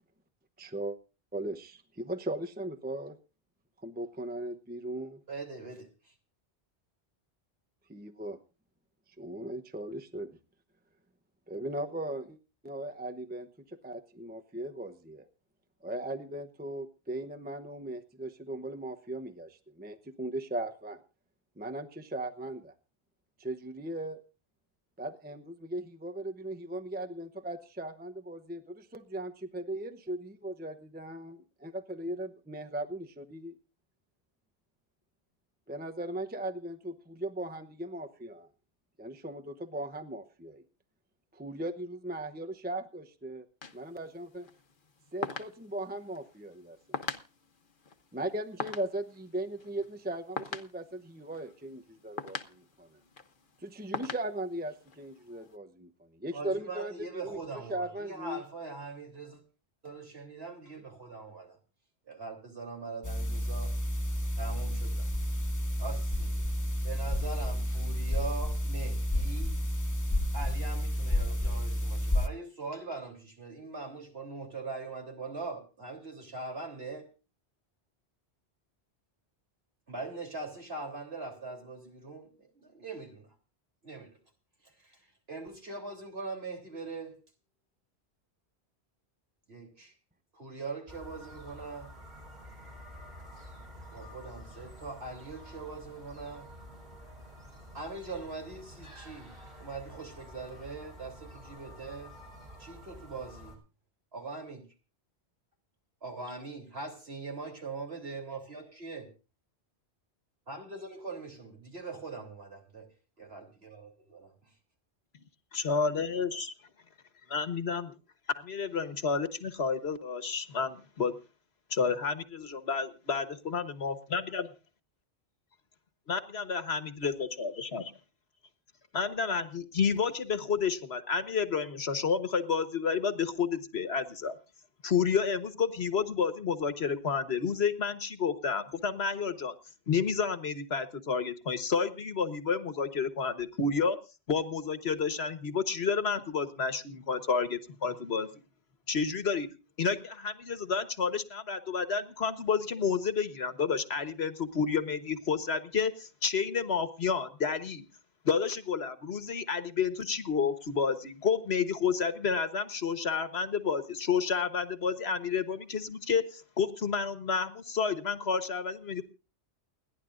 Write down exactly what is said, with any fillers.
چالش هیوا چالش نمیخواد؟ خب بکننت بیرون. بده بده هیوا شما چالش دارید. ببین آقا این آقای علی بنتو که قطعی مافیا بازیه. آقای علی بنتو بین من و مهدی داشته دنبال مافیا میگشته. مهدی خونده شهروند، منم که شهروندم. چجوریه؟ بعد امروز میگه هیوا بره بیرون. هیوا میگه علی بنتو قطعی شهروند بازیه. داداش تو همچین پلیر شدی هیوا جدیدن؟ اینقدر پلیر مهربونی شدی؟ به نظر من که علی بنتو و پوریا با هم دیگه مافیا هم. یعنی شما دوتا با هم مافیایید. پوریا دیروز مهیار رو شهر داشته، منم برشان گفتم سه تاتون با هم مافیایی هستن. مگر اینکه این وسط بینتون یه دونه شهروند باشه، این وسط هیواه که اینجوری داره بازی میکنه. تو چجوری شهروندی هستی که اینجوری داره بازی میکنی؟ یک داره میکنه دیگه به خودم شهروند. این حرفای حمید رضا رو شنیدم دیگه به خودم اومدم. یه قلب بذارم برات عزیزا. تموم شد. آستی. به نظرم پوریا، مهدی، علی هم میتونه جانشون باشه. فقط یه سوالی برام پیش میاد. این مموش با نه تا رأی اومده بالا. حمید رضا شهرونده؟ برای نشسته شهرونده رفته از بازی بیرون؟ نمیدونم. نمیدونم. امروز کیا بازی میکنم مهدی بره؟ یک. پوریا رو کیا بازی میکنم؟ با خودم سه تا. علی رو کیا بازی میکنم؟ امین جان اومدی سی چی؟ اومدی خوش بگذره به دست تو جیبته؟ چی تو تو بازی؟ آقا امین آقا امین هستین؟ یه مایک به ما بده. مافیا کیه؟ همین رضا میکنیمشون دیگه. به خودم اومدم. یه قلب دیگه برات بذارم. چالش من میدم امیر ابراهیمی. چالش میخوای داداش؟ من با چالش حمید رضا جان بعد بعد خودم به ماف من میدم من میدم به حمید رضا چالش. من میدم هیوا که به خودش اومد. امیر ابراهیمی جان شما میخوای بازی ببری باید به خودت بیای عزیزم. پوریا امروز گفت هیوا تو بازی مذاکره کننده. روز یک من چی گفتم؟ گفتم مهیار جان نمیذارم مهدی فتحی رو تارگت کنی، ساید بگی با هیوا مذاکره کننده. پوریا با مذاکره داشتن هیوا چجوری داره من تو بازی مشغول میکنه، تارگت میکنه تو بازی؟ چجوری داری اینا که همین رضا دارن چالش به هم رد و بدل میکنن تو بازی که موضع بگیرن؟ داداش علی بنتو، پوریا، مهدی خسروی که چین مافیا. دلیل داداش گلم روزی علی بنتو چی گفت تو بازی؟ گفت مهدی خسروی به نظرم شو شهروند بازی. شو شهروند بازی امیر ابراهیمی کسی بود که گفت تو من و محمود ساید. من کار شهروندی مهدی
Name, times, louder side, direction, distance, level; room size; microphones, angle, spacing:
voice 1, 0.6-1.0 1.3-3.2 3.8-5.2 7.9-8.4 9.2-10.4 11.5-12.4 12.6-15.3 15.8-21.0 21.6-22.7 23.4-24.2 25.0-33.5 35.7-38.5 39.0-40.6 41.3-43.5 43.7-44.5 45.1-47.0 48.1-52.9 53.6-56.9 57.2-57.4 57.7-58.4, right 1 dB, 10° right, 0.8 m, -38 dB
voice 2, 5.3-6.1 56.3-59.4 59.8-61.6 62.0-63.7 64.4-65.1 65.8-66.5 66.8-69.5 70.3-77.1 79.9-83.3 83.8-84.2 84.6-87.2 89.5-89.9 90.3-91.9 93.9-96.5 97.7-102.1 102.6-103.6 104.1-104.7 106.0-109.1 110.5-112.9 113.2-114.5, right 3 dB, 65° right, 3.7 m, -42 dB
sound 1, 43.6-55.6, left 4 dB, 50° left, 1.1 m, -43 dB
sound 2, 63.0-72.3, equal, 15° left, 1.1 m, -30 dB
sound 3, 90.9-103.6, equal, 40° right, 5.1 m, -49 dB
voice 3, 115.5-116.5 117.3-117.9 118.3-121.2 121.7-124.5 126.1-127.9 128.9-134.3 134.8-139.5 139.9-144.0 144.3-148.3 148.9-149.5 149.8-157.8 158.2-169.0, left 6 dB, 70° left, 1.5 m, -30 dB
29.0 x 11.0 x 2.6 m
omnidirectional pair, 1.1 m